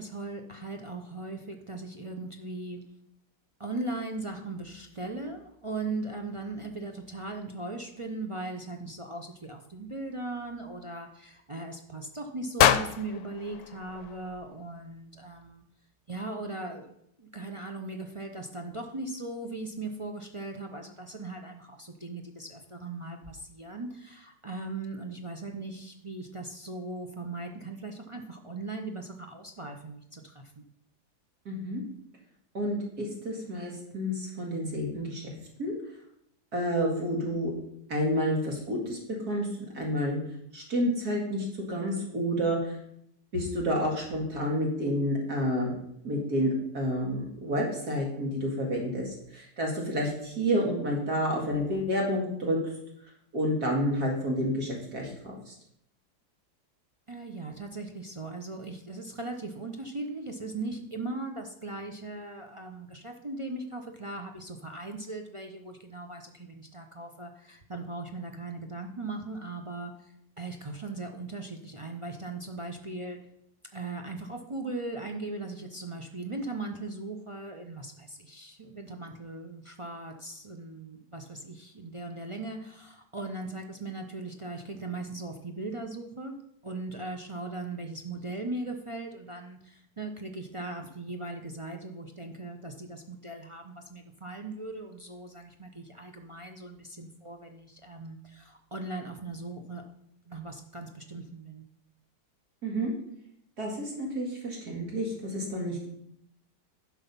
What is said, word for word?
Es ist halt auch häufig, dass ich irgendwie online Sachen bestelle und ähm, dann entweder total enttäuscht bin, weil es halt nicht so aussieht wie auf den Bildern oder äh, es passt doch nicht so, wie ich es mir überlegt habe und ähm, ja, oder keine Ahnung, mir gefällt das dann doch nicht so, wie ich es mir vorgestellt habe. Also das sind halt einfach auch so Dinge, die des Öfteren mal passieren. Ähm, und ich weiß halt nicht, wie ich das so vermeiden kann, vielleicht auch einfach online die bessere Auswahl für mich zu treffen. Mhm. Und ist das meistens von denselben Geschäften, äh, wo du einmal was Gutes bekommst und einmal stimmt es halt nicht so ganz, oder bist du da auch spontan mit den, äh, mit den äh, Webseiten, die du verwendest, dass du vielleicht hier und mal da auf eine Werbung drückst und dann halt von dem Geschäft gleich kaufst? Äh, ja, tatsächlich so. Also ich, es ist relativ unterschiedlich. Es ist nicht immer das gleiche ähm, Geschäft, in dem ich kaufe. Klar habe ich so vereinzelt welche, wo ich genau weiß, okay, wenn ich da kaufe, dann brauche ich mir da keine Gedanken machen. Aber äh, ich kaufe schon sehr unterschiedlich ein, weil ich dann zum Beispiel äh, einfach auf Google eingebe, dass ich jetzt zum Beispiel einen Wintermantel suche, in was weiß ich, Wintermantel schwarz, in was weiß ich, in der und der Länge. Und dann zeigt es mir natürlich da, ich klicke dann meistens so auf die Bildersuche und äh, schaue dann, welches Modell mir gefällt, und dann ne, klicke ich da auf die jeweilige Seite, wo ich denke, dass die das Modell haben, was mir gefallen würde, und so, sage ich mal, gehe ich allgemein so ein bisschen vor, wenn ich ähm, online auf einer Suche nach was ganz Bestimmten bin. Mhm. Das ist natürlich verständlich, dass es dann nicht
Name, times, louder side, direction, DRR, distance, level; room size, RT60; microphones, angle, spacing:
voice 1, 0.0-2.8 3.6-15.6 16.1-16.9 17.2-30.6 57.1-69.9 70.4-73.2 73.7-86.3 86.6-99.8 100.3-101.6, right 2 dB, 30° right, 3 dB, 0.6 m, -38 dB
sound 1, 12.6-14.7, left 10 dB, 70° left, 1.0 m, -27 dB
voice 2, 31.5-31.8 32.5-35.3 35.6-35.7 36.5-37.5 37.9-39.0 39.3-40.2 40.5-42.7 43.3-45.7 46.0-52.6 53.3-55.5 102.6-102.9 103.6-105.9, equal, 60° right, -1 dB, 2.6 m, -29 dB
11.5 x 6.4 x 5.4 m, 0.74 s
omnidirectional pair, 1.8 m